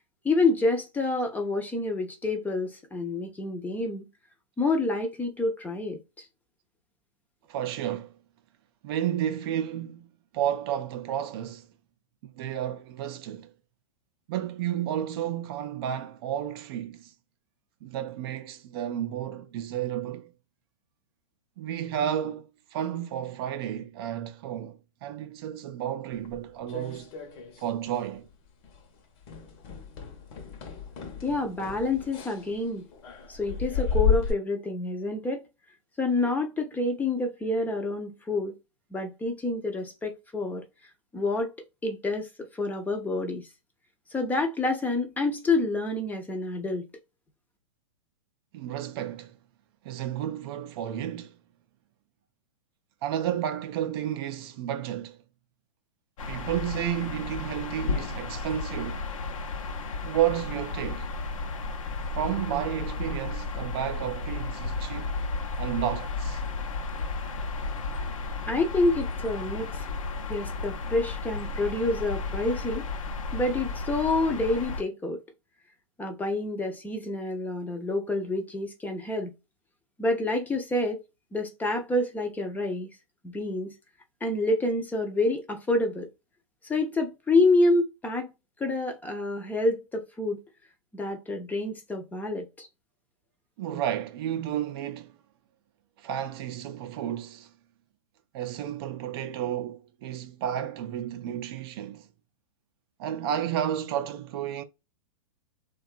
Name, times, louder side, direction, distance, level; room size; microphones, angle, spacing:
voice 1, 0.2-4.1 4.6-6.2 31.2-32.8 33.3-35.4 36.0-38.5 38.9-40.6 41.1-41.5 41.8-43.5 44.1-46.9 68.5-69.9 70.3-72.9 73.3-75.2 76.0-79.3 80.0-81.0 81.3-82.9 83.2-83.7 84.2-86.1 86.6-88.3 88.6-90.4 90.9-92.7, left 2 dB, 10° left, 0.5 m, -28 dB
voice 2, 7.5-8.1 8.8-11.7 12.2-13.5 14.3-17.1 17.8-20.3 21.6-27.1 27.6-28.3 48.5-49.4 49.8-51.4 53.0-55.2 56.3-59.1 60.0-61.1 62.1-65.2 65.6-66.4 93.6-95.2 96.0-97.5 98.3-102.1 103.0-104.6, right 10 dB, 50° right, 0.4 m, -32 dB
sound 1, 26.2-27.7 27.9-28.3 28.6-28.8 29.2-34.3, left 6 dB, 50° left, 0.8 m, -32 dB
sound 2, 56.2-74.8, left 3 dB, 80° left, 0.7 m, -33 dB
2.7 x 2.3 x 2.3 m
hypercardioid pair, 130°, 17 cm